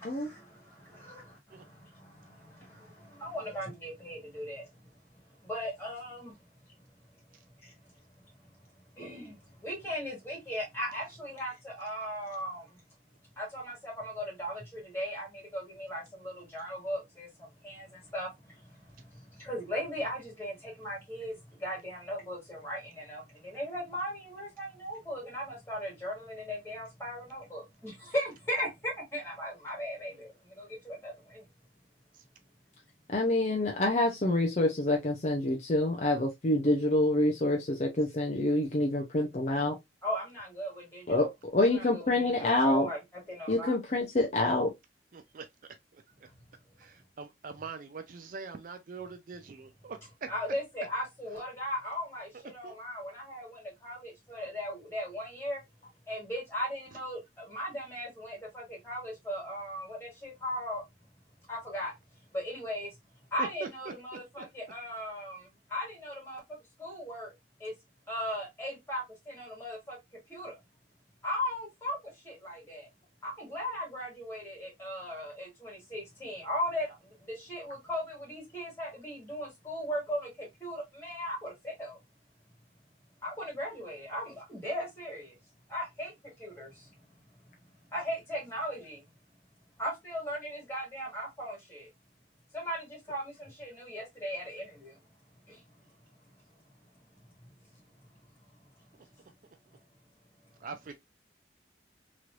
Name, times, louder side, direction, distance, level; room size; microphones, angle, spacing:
voice 1, 0.0-6.7 7.6-8.4 8.9-12.8 13.4-31.5 40.0-41.3 41.7-43.0 43.3-43.7 50.3-55.6 56.1-60.8 61.5-61.9 62.3-62.9 63.3-66.4 66.8-67.3 67.6-67.7 68.1-70.0 70.3-70.6 71.2-72.9 73.2-82.0 83.2-85.4 85.7-87.0 87.6-89.0 89.8-91.9 92.5-95.0 95.5-95.6 99.0-99.1, equal, 15° left, 1.9 m, -38 dB
voice 2, 33.1-39.8 41.1-42.9 43.5-44.7, left 1 dB, 40° left, 0.5 m, -27 dB
voice 3, 45.1-45.5 46.8-50.3 52.6-52.7 63.4-63.9 100.6-100.9, right 5 dB, 45° right, 0.3 m, -43 dB
3.1 x 3.0 x 2.4 m
head